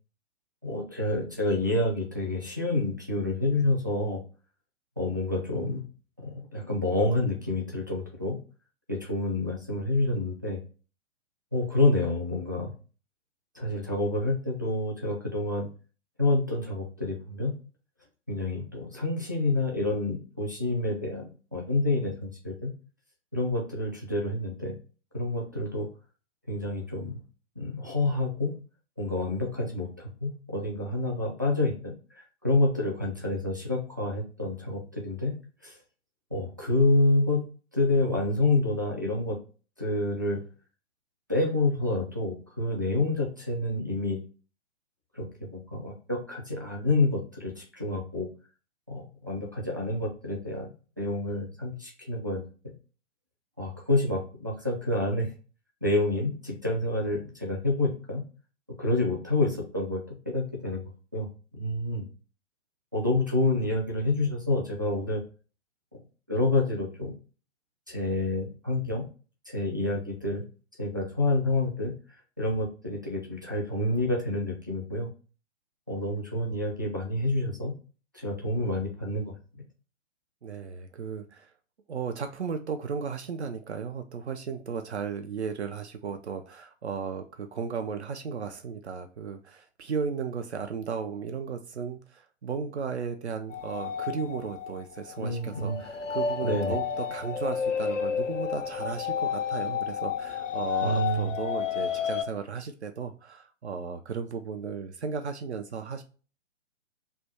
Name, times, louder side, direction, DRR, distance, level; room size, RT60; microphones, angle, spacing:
voice 1, 0.6-4.2 5.0-5.8 6.2-8.4 8.9-10.6 11.5-12.7 13.5-15.7 16.2-17.6 18.3-22.7 23.3-24.7 25.1-25.9 26.5-27.2 27.6-28.5 29.0-35.8 36.3-37.4 37.7-39.4 39.8-40.4 41.3-44.2 45.1-45.3 45.5-48.3 48.9-50.7 51.0-52.4 53.6-55.3 55.8-58.2 58.8-60.8 61.1-61.3 61.6-62.1 62.9-65.2 65.9-66.0 66.3-67.1 67.9-69.1 69.5-70.4 70.8-71.9 72.4-75.1 75.9-77.7 78.1-79.6 95.2-95.8 96.4-96.8 100.8-101.3, left 2 dB, 20° right, -2 dB, 0.3 m, -28 dB
voice 2, 80.4-81.5 81.9-106.0, right 6 dB, 60° right, 7 dB, 0.6 m, -35 dB
sound 1, 93.5-102.3, left 7 dB, 80° left, 0.7 m, -31 dB
3.3 x 2.2 x 4.0 m, 0.36 s
figure-of-eight pair, 125°, 37 cm